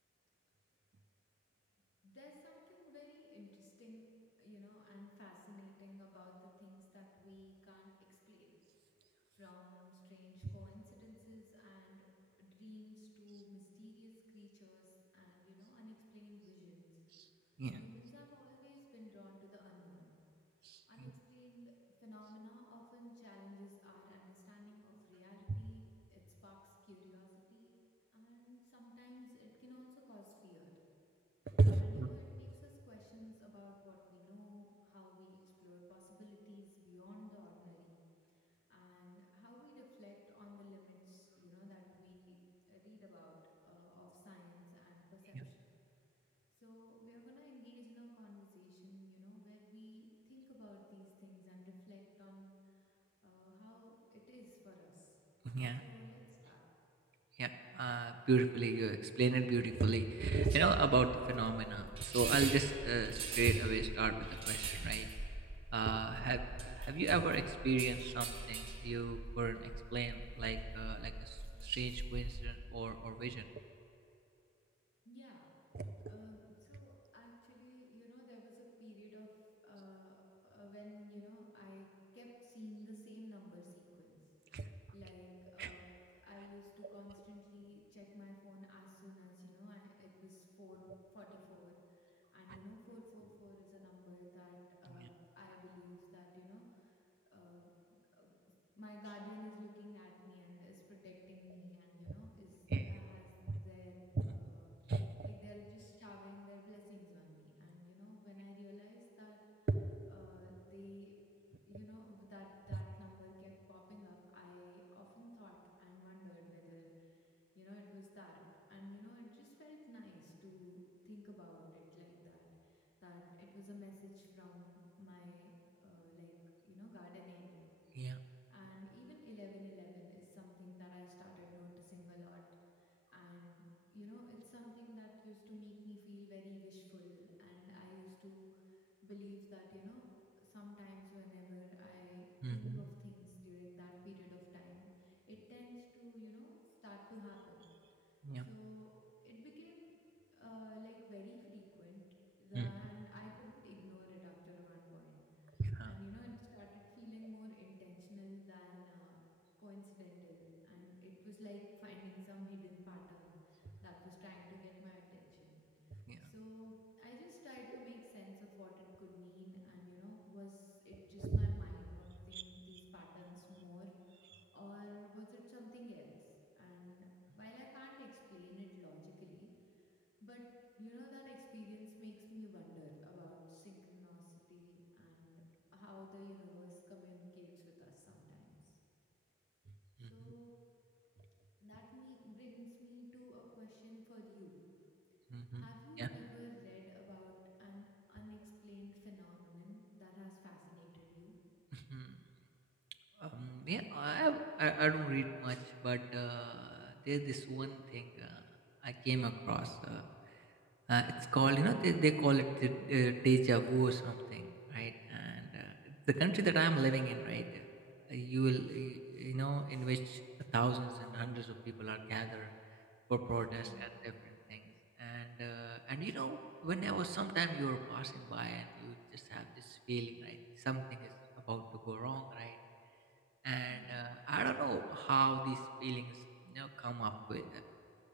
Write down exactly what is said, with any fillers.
There's something very interesting, you know, and fascinating about the things that we can't explain. From strange coincidences and dreams to mysterious creatures and, you know, unexplained visions. Yeah. Humans have always been drawn to the unknown. Unexplained phenomena often challenges our understanding of reality, it sparks curiosity, and sometimes it can also cause fear. And you know, it makes us questions about what we know, how we explore possibilities beyond the ordinary, and how we reflect on the limits, you know, that we read about uh, of science and Yeah. perception. So we are going to engage in a conversation, you know, where we think about these things and reflect on uh, how it is for us. Yeah. So let's start. Yeah, uh, beautifully. You explain it beautifully. You know about the phenomena. So I'll just uh, straight away start with the question, right? Uh, have Have you ever experienced something you couldn't explain, like uh, like a s- strange coincidence or or vision? Yeah. Um, so actually, you know, there was a period of uh, uh, when, you know, I kept seeing the same number sequence. Like, uh, I used to constantly check my phone as soon as, you know, I, it was four forty-four. And, you know, four four four is a number that uh, Yeah. I believe that, you know, uh, uh, my guardian is looking at me and is protecting me and, you know, is uh, Yeah. has their uh, like they're just showering their blessings on me. And you know, when I realized that uh, they you know that that number kept popping up, I often thought and wondered whether you know it was that. And you know, it just felt nice to think about it like that, that it was a message from my uh, like you know garden angel. Yeah. And even eleven eleven is something that I started noticing a lot. And you know, it's something that used to make me feel very wishful, and I used to believe that you know sometimes whenever I think of Mhm. things during that period of time, it tends to you know start to happen. Yeah. So it became uh, like very frequent, the, and Mhm. I couldn't ignore it after one point. Yeah. And you know, it started feeling more intentional than uh, coincidental, and it was like finding some hidden pattern that was trying to get my attention. Yeah. So I just tried to make sense of what it could mean. And you know, was it just my mind noticing these patterns more, or was it something else? And while I can't explain it logically, but you know, that experience makes me wonder about synchronicity and how the universe communicates with us sometimes. So Mhm. that me brings me to a question for you. Have Mhm. you Yeah. ever read about an unexplained phenomenon that has fascinated you? Mhm. Um, yeah, I, have- I I don't read much, but uh, there's this one thing uh, I came across. Uh, uh, it's called, you know, they, they call it the, uh, deja vu or something, right? And uh, the country that I'm living in, right, uh, you will, you, you know, in which thousands and hundreds of people are gathered for protests and Hmm. different things. And uh, and you know, whenever sometime you're passing by and you just have this feeling, right, something is about to go wrong, right? And uh, I don't know how these feelings you know come up with.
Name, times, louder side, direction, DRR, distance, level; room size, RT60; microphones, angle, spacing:
voice 1, 2.0-4.0 4.4-8.5 9.3-12.1 12.4-14.9 15.1-16.9 17.7-20.2 20.9-21.7 22.0-26.6 26.9-27.8 28.1-30.6 31.8-38.0 38.7-42.4 42.7-43.4 43.6-45.7 46.6-52.6 53.2-55.1 55.8-56.6 66.1-66.4 75.0-75.5 76.1-79.3 79.6-81.9 82.1-84.2 84.9-85.9 86.2-90.9 91.1-96.9 97.3-98.3 98.7-102.5 102.9-103.3 103.6-104.7 105.2-109.4 110.1-111.1 111.7-116.9 117.5-118.4 118.7-120.8 121.1-125.5 125.8-126.3 126.6-127.8 128.5-132.4 132.9-133.6 133.9-138.6 139.0-140.1 140.4-147.6 148.4-148.9 149.2-149.9 150.3-152.0 152.4-155.2 155.5-159.2 159.6-165.6 166.2-173.9 174.2-176.2 176.6-177.1 177.3-179.5 180.2-180.4 180.8-185.4 185.7-188.5 190.1-190.5 191.6-194.6 195.6-201.4 223.6-223.9 233.7-234.0, left 1 dB, 80° left, -2 dB, 2.3 m, -56 dB
voice 2, 20.6-21.1 31.6-32.1 45.3-45.4 55.4-55.8 57.3-65.1 65.7-73.5 75.7-75.9 84.5-84.7 85.6-85.7 95.0-95.1 102.7-102.9 103.5-103.6 104.9-105.3 127.9-128.2 142.4-142.8 148.2-148.5 152.5-152.7 155.6-155.9 166.1-166.3 171.2-171.4 172.3-172.4 174.3-174.4 190.0-190.3 195.3-195.7 196.0-196.1 201.7-202.2 203.2-208.4 208.8-210.0 210.9-217.7 218.1-220.2 220.5-222.5 223.1-224.1 224.5-224.6 225.0-226.4 226.6-231.1 231.5-232.6 233.4-237.6, right 4 dB, 60° right, 9 dB, 0.5 m, -36 dB
sound 1, 60.5-72.6, right 3 dB, 30° right, 0.9 m, -44 dB
12.0 x 6.7 x 8.5 m, 2.6 s
head